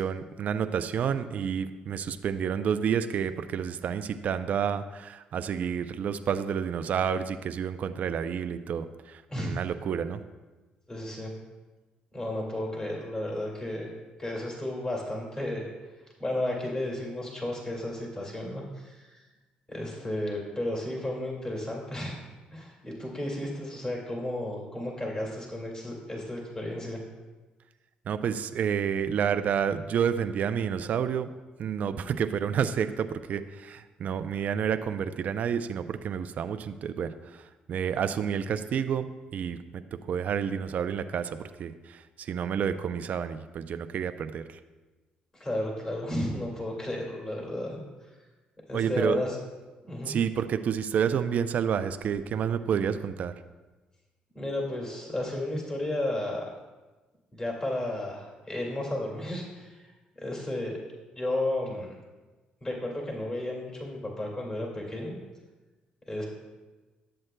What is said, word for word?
una anotación y me suspendieron dos días que, porque los estaba incitando a, a seguir los pasos de los dinosaurios y que eso iba en contra de la Biblia y todo. Una locura, ¿no? Sí, sí, sí. No, no puedo creer, la verdad que, que eso estuvo bastante, bueno, aquí le decimos chosca a esa situación, ¿no? Este, pero sí fue muy interesante. ¿Y tú qué hiciste? O sea, ¿cómo, cómo cargaste con ex- esta experiencia? No, pues eh, la verdad yo defendía a mi dinosaurio, no porque fuera una secta, porque no, mi idea no era convertir a nadie, sino porque me gustaba mucho. Entonces, bueno, eh, asumí el castigo y me tocó dejar el dinosaurio en la casa porque si no me lo decomisaban y pues yo no quería perderlo. Claro, claro, no puedo creerlo, la verdad. Oye, Este, ahora... pero ujú. sí, porque tus historias son bien salvajes, ¿qué, qué más me podrías contar? Mira, pues hace una historia ya para irnos a dormir. Este, yo mm, recuerdo que no veía mucho a mi papá cuando era pequeño. Es-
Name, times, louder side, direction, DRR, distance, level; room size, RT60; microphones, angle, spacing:
voice 1, 0.0-10.2 28.1-31.3 31.6-39.1 39.3-44.6 48.7-49.2 50.1-53.3, right 7 dB, 60° right, 10 dB, 0.4 m, -29 dB
voice 2, 9.3-9.6 10.9-11.3 12.1-13.9 14.2-15.7 16.2-19.2 19.7-22.2 22.5-27.0 45.3-47.8 48.7-49.4 49.9-50.2 54.3-56.4 57.3-59.8 60.1-60.7 61.1-61.9 62.6-65.1 66.1-66.2, left 1 dB, 25° left, -2 dB, 2.1 m, -33 dB
11.0 x 7.6 x 2.2 m, 1.2 s
cardioid pair, 80°, 3 cm